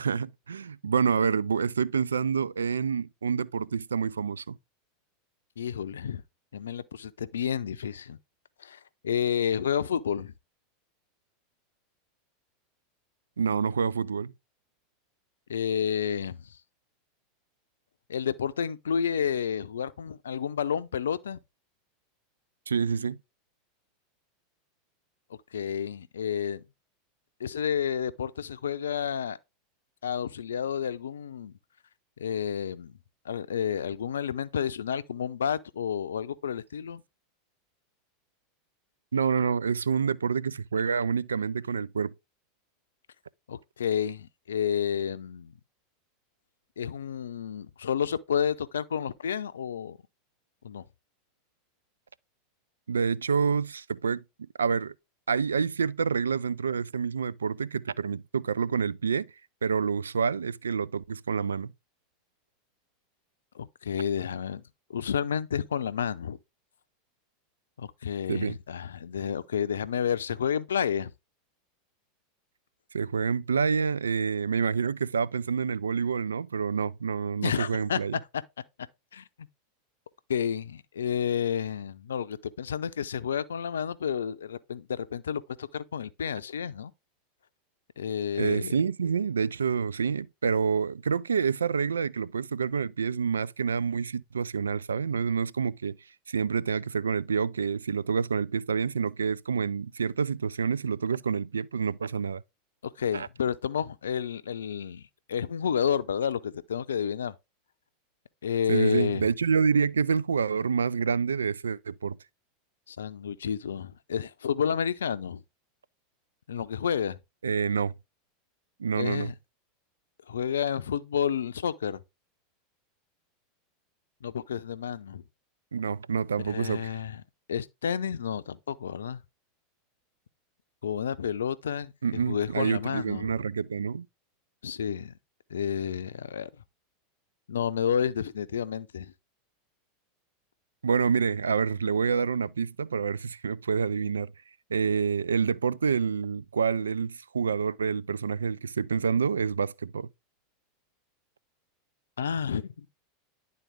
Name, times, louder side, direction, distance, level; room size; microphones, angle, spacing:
voice 1, 0.0-4.6 13.4-14.3 22.7-23.2 39.1-42.1 52.9-54.2 54.6-54.9 55.3-59.3 59.6-61.7 68.3-68.6 72.9-78.1 88.4-96.0 96.3-102.4 103.1-103.3 108.7-112.2 117.4-117.9 118.8-119.3 125.7-126.9 132.0-134.1 140.8-144.3 144.7-150.1, right 6 dB, 90° right, 0.3 m, -27 dB
voice 2, 5.6-6.2 6.5-8.2 8.6-10.3 15.5-16.4 18.1-21.4 25.5-26.6 27.4-29.4 30.0-31.5 32.2-33.0 33.3-37.0 43.5-45.5 46.8-50.0 50.6-50.8 63.5-64.6 64.9-66.4 67.8-71.1 77.4-78.0 79.1-79.2 80.3-86.9 88.0-88.8 103.0-105.0 105.3-107.3 108.4-109.2 112.9-115.4 116.5-117.2 119.0-119.3 120.3-122.0 124.2-125.2 126.5-127.2 127.5-129.2 130.8-131.9 132.3-133.3 134.6-135.1 135.5-136.5 137.5-139.1 152.2-152.9, left 8 dB, 85° left, 0.5 m, -30 dB
10.5 x 3.9 x 3.5 m
hypercardioid pair, 90°, 0 cm